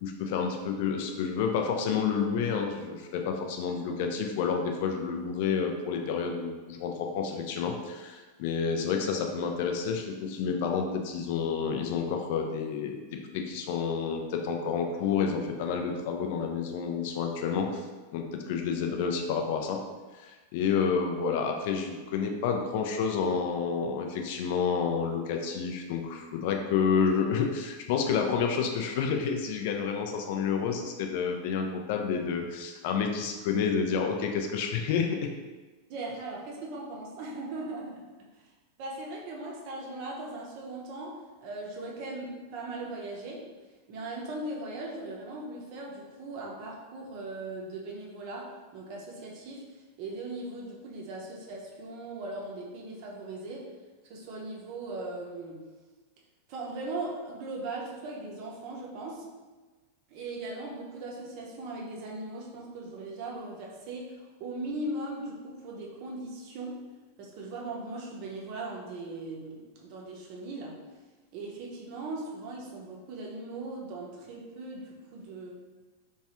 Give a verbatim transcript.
où je peux faire un petit peu que ce que je veux, pas forcément le louer, hein, je je ferai pas forcément du locatif ou alors des fois je le louerai, heu, pour les périodes où je rentre en France effectivement. Mais c'est vrai que ça, ça peut m'intéresser. Je sais pas si mes parents peut-être ils ont ils ont encore, heu, des des prêts qui sont peut-être encore en cours. Ils ont fait pas mal de travaux dans la maison où ils sont actuellement, donc peut-être que je les aiderai aussi par rapport à ça. Et heu, voilà, après je connais pas grand-chose en effectivement en locatif, donc faudrait que je je pense que la première chose que je ferais si je gagne vraiment cinq cent mille euros, ce serait de payer un comptable et de un mec qui s'y connaît, de dire: «OK, qu'est-ce que je fais?» Pierre, alors qu'est-ce que tu en penses? Bah, c'est vrai que moi, cet argent-là, dans un second temps, heu, j'aurais quand même pas mal voyagé, mais en même temps que les voyages, j'aurais vraiment voulu faire du coup un parcours, heu, de bénévolat, donc associatif, aider au niveau du coup des associations ou alors dans des pays défavorisés, que ce soit au niveau, hem, enfin vraiment global, surtout avec des enfants, je pense. Et également beaucoup d'associations avec des animaux. Je pense que j'aurais déjà reversé au minimum du coup pour des conditions. Parce que je vois, bon, moi je suis bénévolat dans des, dans des chenils. Et effectivement, souvent ils sont beaucoup d'animaux dans très peu du coup de,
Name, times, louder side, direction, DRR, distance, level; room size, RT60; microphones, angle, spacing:
voice 1, 0.0-13.0 13.3-17.7 18.1-19.8 20.2-35.3, left 6 dB, 50° left, 3 dB, 0.4 m, -29 dB
voice 2, 35.9-38.5 38.8-43.5 43.9-53.7 54.0-55.7 56.5-59.2 60.1-66.8 67.2-70.8 71.3-75.5, right 2 dB, 45° right, -2 dB, 0.6 m, -39 dB
3.0 x 2.2 x 2.8 m, 1.3 s
figure-of-eight pair, 90°, 0 cm